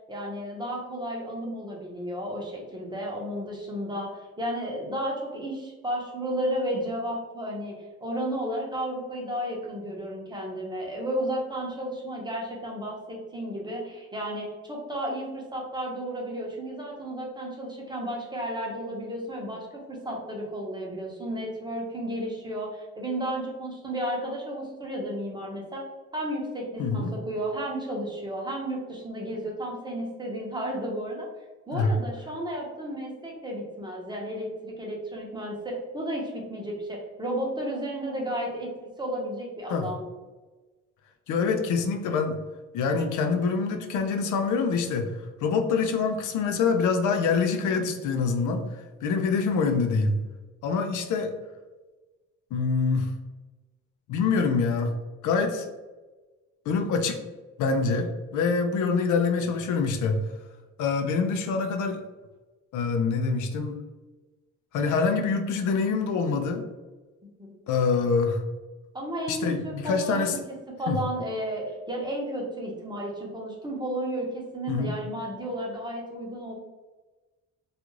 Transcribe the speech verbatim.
Yani daha kolay alım olabiliyor o şekilde. Onun dışında yani daha çok iş başvuruları ve cevap hani oranı olarak Avrupa'yı daha yakın görüyorum kendime. Ve uzaktan çalışma gerçekten bahsettiğin gibi yani çok daha iyi fırsatlar doğurabiliyor. Çünkü zaten uzaktan çalışırken başka yerlerde olabiliyorsun ve başka fırsatları kollayabiliyorsun. Network'ün gelişiyor. Benim daha önce konuştuğum bir arkadaş Avusturya'da mimar mesela. Hem yüksek Hı lisans hı. okuyor, hem çalışıyor, hem yurt dışında geziyor. Tam senin istediğin tarzda bu arada. Bu Evet. arada şu anda yaptığım meslek de bitmez. Yani elektrik, elektronik mühendisi. Bu da hiç bitmeyecek bir şey. Robotlar üzerinde de gayet etkisi olabilecek bir Hah. alan. Ya evet, kesinlikle ben yani kendi bölümümde tükeneceğini sanmıyorum da işte robotlar için olan kısmı mesela biraz daha yerleşik hayat istiyor en azından. Benim hedefim o yönde değil. Ama işte hmm, bilmiyorum ya. Gayet önüm açık bence ve bu yönde ilerlemeye çalışıyorum işte. Ee, benim de şu ana kadar e, ne demiştim? Hani herhangi bir yurt dışı deneyimim de olmadı. Ee, Ama işte birkaç Polonya tanesi... ülkesi falan e, yani en kötü ihtimal için konuştum. Polonya ülkesinin yani maddi olarak gayet uygun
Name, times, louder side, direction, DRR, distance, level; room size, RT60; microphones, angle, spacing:
voice 1, 0.1-7.7 8.0-25.9 26.1-31.3 31.7-38.7 39.0-40.1 67.4-67.5 68.9-70.4 70.8-76.5, right 1 dB, 15° right, -2 dB, 0.8 m, -33 dB
voice 2, 26.8-27.1 31.7-31.9 39.7-39.9 41.3-42.4 42.7-45.1 45.4-48.7 49.0-50.2 50.6-51.3 52.5-53.1 54.1-54.9 55.2-55.7 56.7-57.2 57.6-60.2 60.8-62.0 62.7-63.8 64.7-66.6 67.7-68.4 69.3-70.3 70.9-71.0 74.7-74.9, left 5 dB, 80° left, 5 dB, 0.5 m, -25 dB
2.4 x 2.4 x 3.0 m, 1.2 s
cardioid pair, 90°, 30 cm